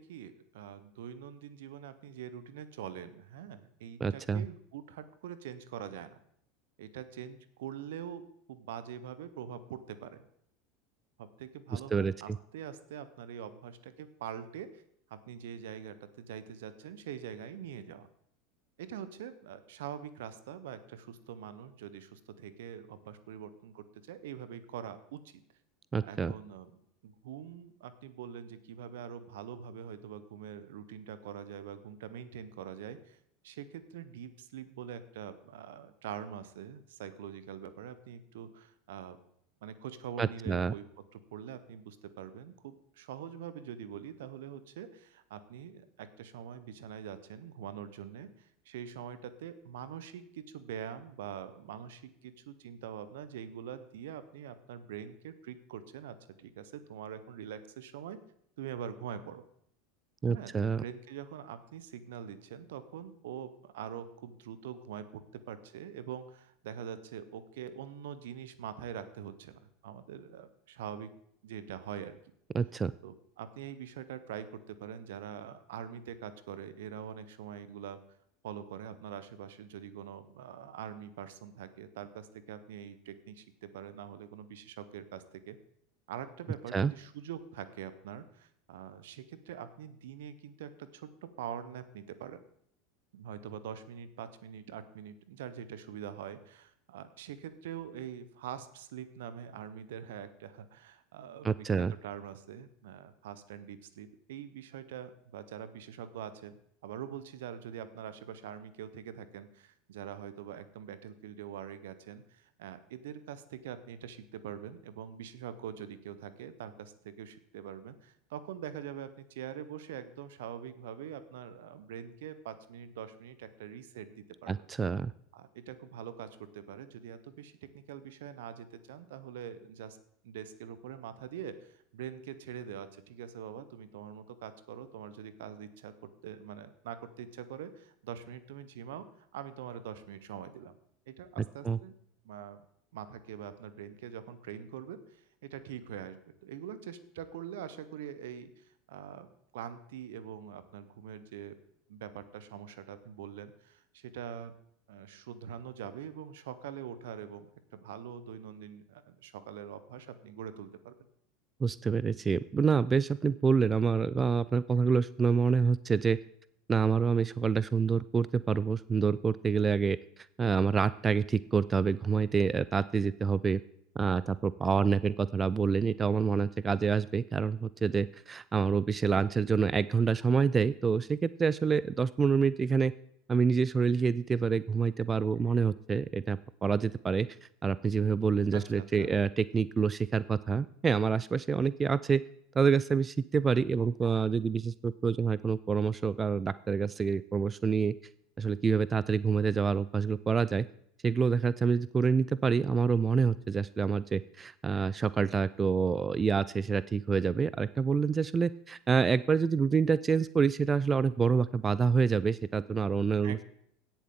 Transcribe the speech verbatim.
কি আ দৈনন্দিন জীবনে আপনি যে রুটিনে চলেন, হ্যাঁ? আচ্ছা। এইটাকে হুটহাট করে চেঞ্জ করা যায় না। এটা চেঞ্জ করলেও খুব বাজেভাবে প্রভাব পড়তে পারে। সবথেকে ভালো বুঝতে হয় পেরেছি। আস্তে, আস্তে আপনার এই অভ্যাসটাকে পাল্টে আপনি যে জায়গাটাতে যাইতে চাচ্ছেন সেই জায়গায় নিয়ে যাওয়া। এটা হচ্ছে আ স্বাভাবিক রাস্তা বা একটা সুস্থ মানুষ যদি সুস্থ থেকে অভ্যাস পরিবর্তন করতে চায় এইভাবেই করা উচিত। আচ্ছা। এখন আ ঘুম আপনি বললেন যে কিভাবে আরো ভালোভাবে হয়তোবা ঘুমের রুটিনটা করা যায় বা ঘুমটা মেইনটেইন করা যায়। সেক্ষেত্রে ডিপ স্লিপ বলে একটা আ টার্ম আছে সাইকোলজিক্যাল ব্যাপারে। আপনি একটু আ মানে খোঁজখবর নিলে আচ্ছা, বা বইপত্র পড়লে আপনি বুঝতে পারবেন। খুব সহজভাবে যদি বলি তাহলে হচ্ছে আপনি একটা সময় বিছানায় যাচ্ছেন ঘুমানোর জন্যে। সেই সময়টাতে মানসিক কিছু ব্যায়াম বা মানসিক কিছু চিন্তাভাবনা যেইগুলা দিয়ে আপনি আপনার ব্রেইনকে ট্রিক করছেন, আচ্ছা ঠিক আছে তোমার এখন রিল্যাক্স এর সময়, তুমি এবার ঘুমায় পড়ো। হ্যাঁ? আচ্ছা, তো ব্রেইনকে যখন আপনি সিগন্যাল দিচ্ছেন তখন ও আরো খুব দ্রুত ঘুমায় পড়তে পারছে এবং দেখা যাচ্ছে ওকে অন্য জিনিস মাথায় রাখতে হচ্ছে না। আমাদের আ স্বাভাবিক যেটা হয় আরকি। আচ্ছা। তো আপনি এই বিষয়টা ট্রাই করতে পারেন। যারা আর্মিতে কাজ করে এরাও অনেক সময় এগুলা ফলো করে। আপনার আশেপাশের যদি কোনো আ আর্মি পারসন থাকে তার কাছ থেকে আপনি এই টেকনিক শিখতে পারেন। না হলে কোনো বিশেষজ্ঞের কাছ থেকে। আরেকটা ব্যাপার আচ্ছা, যদি সুযোগ থাকে আপনার আ সেক্ষেত্রে আপনি দিনে কিন্তু একটা ছোট্ট পাওয়ার ন্যাপ নিতে পারেন। হয়তোবা দশ মিনিট, পাঁচ মিনিট, আট মিনিট যার যেটা সুবিধা হয়। আ সেক্ষেত্রেও এই ফাস্ট স্লিপ নামে আর্মিদের হ্যাঁ, একটা আ আচ্ছা, বিখ্যাত টার্ম আছে। আ ফাস্ট অ্যান্ড ডিপ স্লিপ। এই বিষয়টা বা যারা বিশেষজ্ঞ আছেন, আবারও বলছি যারা যদি আপনার আশেপাশে আর্মি কেউ থেকে থাকেন, যারা হয়তোবা একদম ব্যাটল ফিল্ডে ওয়ারে গেছেন, আ এদের কাছ থেকে আপনি এটা শিখতে পারবেন এবং বিশেষজ্ঞ যদি কেউ থাকে তার কাছ থেকেও শিখতে পারবেন। তখন দেখা যাবে আপনি চেয়ারে বসে একদম স্বাভাবিকভাবেই আপনার আ ব্রেইনকে পাঁচ মিনিট দশ মিনিট একটা রিসেট দিতে পারবেন। আচ্ছা, আ এটা খুব ভালো কাজ করতে পারে। যদি এত বেশি টেকনিক্যাল বিষয়ে না যেতে চান তাহলে জাস্ট ডেস্কের উপরে মাথা দিয়ে ব্রেইনকে ছেড়ে দেওয়া। আচ্ছা ঠিক আছে বাবা তুমি তোমার মতো কাজ করো। তোমার যদি কাজ ইচ্ছা করতে মানে না করতে ইচ্ছা করে দশ মিনিট তুমি ঝিমাও। আমি তোমারে দশ মিনিট সময় দিলাম। এটা আস্তে, আচ্ছা। আস্তে মা মাথাকে বা আপনার ব্রেইনকে যখন ট্রেইন করবেন এটা ঠিক হয়ে আসবে। তো এগুলো চেষ্টা করলে আশা করি এই আ ক্লান্তি এবং আপনার ঘুমের যে ব্যাপারটা সমস্যাটা আপনি বললেন সেটা আ শুধরানো যাবে এবং সকালে ওঠার এবং একটা ভালো দৈনন্দিন আ সকালের অভ্যাস আপনি গড়ে তুলতে পারবেন। বুঝতে পেরেছি। না বেশ আপনি বললেন আমার আ আপনার কথাগুলো শুনে মনে হচ্ছে যে না আমারও আমি সকালটা সুন্দর করতে পারবো। সুন্দর করতে গেলে আগে আ আমার রাতটা আগে ঠিক করতে হবে। ঘুমাইতে অ্যা তাড়াতাড়ি যেতে হবে। আ তারপর পাওয়ার ন্যাপ এর কথাটা বললেন এটাও আমার মনে হচ্ছে কাজে আসবে। কারণ হচ্ছে যে আমার অফিসে লাঞ্চের জন্য এক ঘন্টা সময় দেয়। তো সেক্ষেত্রে আসলে দশ থেকে পনেরো মিনিট এখানে আমি নিজের শরীলকে দিতে পারে ঘুমাইতে পারবো মনে হচ্ছে। এটা করা যেতে পারে। আর আপনি যেভাবে বললেন যে আসলে আচ্ছা, টে আচ্ছা। অ্যা টেকনিক গুলো শেখার কথা। হ্যাঁ, আমার আশেপাশে অনেকেই আছে। তাদের কাছ থেকে আমি শিখতে পারি এবং আ যদি বিশেষ করে প্রয়োজন হয় কোন পরামর্শ কারো ডাক্তারের কাছ থেকে পরামর্শ নিয়ে আসলে কিভাবে তাড়াতাড়ি ঘুমাতে যাওয়ার অভ্যাসগুলো করা যায়, সেগুলো দেখা যাচ্ছে আমি যদি করে নিতে পারি, আমারও মনে হচ্ছে যে আসলে আমার যে আ সকালটা একটু ইয়ে আছে সেটা ঠিক হয়ে যাবে। আরেকটা বললেন যে আসলে আ একবার যদি রুটিনটা চেঞ্জ করি সেটা আসলে অনেক বড় একটা বাধা হয়ে যাবে। সেটার জন্য আরো অন্যান্য হ্যাঁ, হ্যাঁ।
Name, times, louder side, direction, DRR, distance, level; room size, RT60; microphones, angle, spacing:
voice 1, 0.0-6.2 6.8-10.2 11.2-14.8 15.1-18.1 18.8-25.3 26.0-33.2 33.4-39.2 39.6-40.8 41.1-58.2 58.6-59.4 60.3-71.1 71.4-72.2 73.0-78.0 78.4-85.6 86.1-92.4 93.1-106.6 106.8-124.7 125.3-130.0 130.2-135.9 136.2-140.7 141.1-141.9 142.2-142.6 142.9-151.6 151.9-154.5 154.9-160.9 188.5-189.1 213.2-213.4, right 9 dB, 75° right, 14 dB, 0.8 m, -44 dB
voice 2, 4.0-4.5 11.7-12.1 25.9-26.3 40.2-40.7 60.2-60.8 72.5-72.9 86.7-86.9 101.4-101.9 124.5-125.1 141.6-141.8 161.6-166.2 166.7-173.6 174.0-182.9 183.3-187.3 187.6-192.2 192.6-197.9 198.4-200.7 201.0-213.4, right 5 dB, 25° right, 17 dB, 0.3 m, -27 dB
17.0 x 7.2 x 3.7 m, 0.70 s
hypercardioid pair, 85°, 0 cm